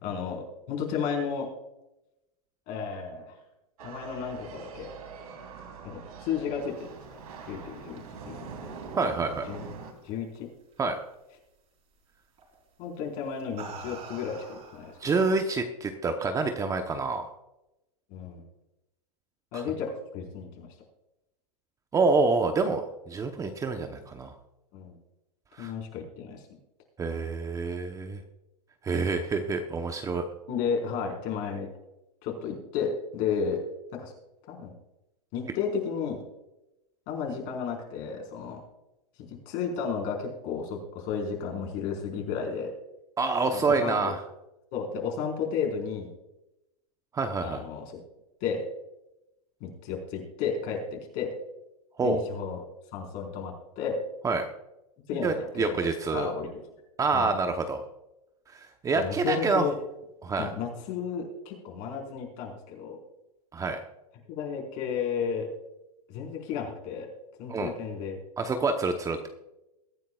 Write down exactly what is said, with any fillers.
あの、ほんと手前の、えー、手前の何個かだけ、数字がついてる。はいはいはい。じゅういち? はい。本当に手前のみっつよっつぐらいしかないです。じゅういちって言ったらかなり手前かな。うん。あ、じゅういちは確実に行きました。おうおうおう、でも十分いけるんじゃないかな。うん。そんなしか行ってないですね。へえ。へえ、面白い。で、はい、手前ちょっと行って、で、なんか多分日程的にあんまり時間がなくて、その、着いたのが結構 遅, 遅い時間の昼過ぎぐらいで。ああ、遅いな。そう。で、お散歩程度に、はいはいはい。あの、そって、みっつよっつ行って、帰ってきて、ほう。ほど山荘に泊まって、はい。次の翌日。ああ、なるほど。焼きだけど、はい。夏、結構真夏に行ったんですけど、はい。焼きだけ、全然木がなくて、ツンツンで、うん、あそこはツルツルって。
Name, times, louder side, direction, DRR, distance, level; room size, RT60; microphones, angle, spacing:
voice 1, 0.0-1.5 2.7-3.3 3.8-4.9 5.8-6.7 7.5-8.6 9.5-9.7 10.0-10.5 12.8-15.1 18.1-18.4 19.5-20.7 24.7-25.0 25.6-26.4 30.5-31.7 32.2-33.6 34.0-34.1 34.5-34.7 35.3-36.2 37.1-38.6 39.5-42.7 43.5-44.1 44.7-46.1 47.4-47.8 48.4-48.6 49.6-51.3 52.0-52.6 52.9-54.0 55.1-56.5 57.1-57.3 58.9-59.8 60.4-63.0 64.3-65.5 66.1-67.1 67.4-68.2, left 6 dB, 45° left, 1 dB, 4.6 m, -33 dB
sound 1, 3.8-9.9, right 5 dB, 70° right, 2.8 m, -43 dB
sound 2, 7.5-10.4 10.7-11.1 12.4-12.6 13.2-15.4, right 3 dB, 35° right, 4.4 m, -46 dB
voice 2, 8.9-9.4 10.8-11.0 15.0-17.2 19.5-19.6 21.9-24.3 25.6-25.7 27.0-28.2 28.8-30.2 43.2-44.2 47.1-47.6 52.0-52.3 54.2-54.5 55.2-56.3 57.0-57.8 58.6-59.7 60.2-60.5 63.5-63.8 67.5-67.7 68.4-69.3, right 4 dB, 15° right, 6 dB, 0.9 m, -27 dB
22.0 x 10.0 x 2.4 m, 0.92 s
hypercardioid pair, 130°, 20 cm